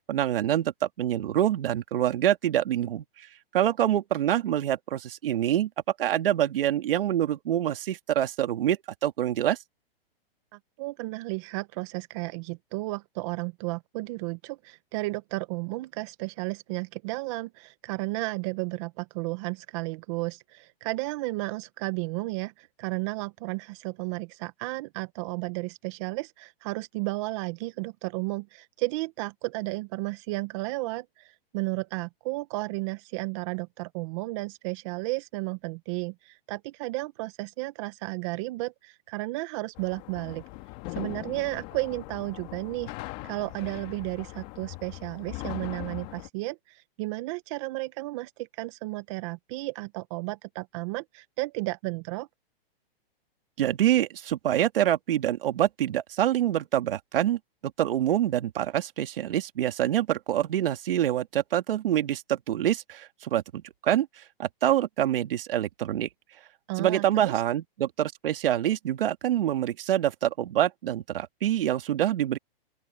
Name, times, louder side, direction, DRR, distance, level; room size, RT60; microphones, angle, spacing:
voice 1, 0.1-3.3 3.5-5.7 6.0-9.6 53.6-57.4 57.8-66.1 66.8-72.4, right 11 dB, 65° right, 2.3 m, -26 dB
voice 2, 10.5-40.4 40.9-42.9 43.2-52.3 66.7-67.3, right 23 dB, 30° right, 0.8 m, -33 dB
sound 1, 39.8-46.3, left 21 dB, 30° left, 1.6 m, -40 dB
open air
hypercardioid pair, 155°, 30 cm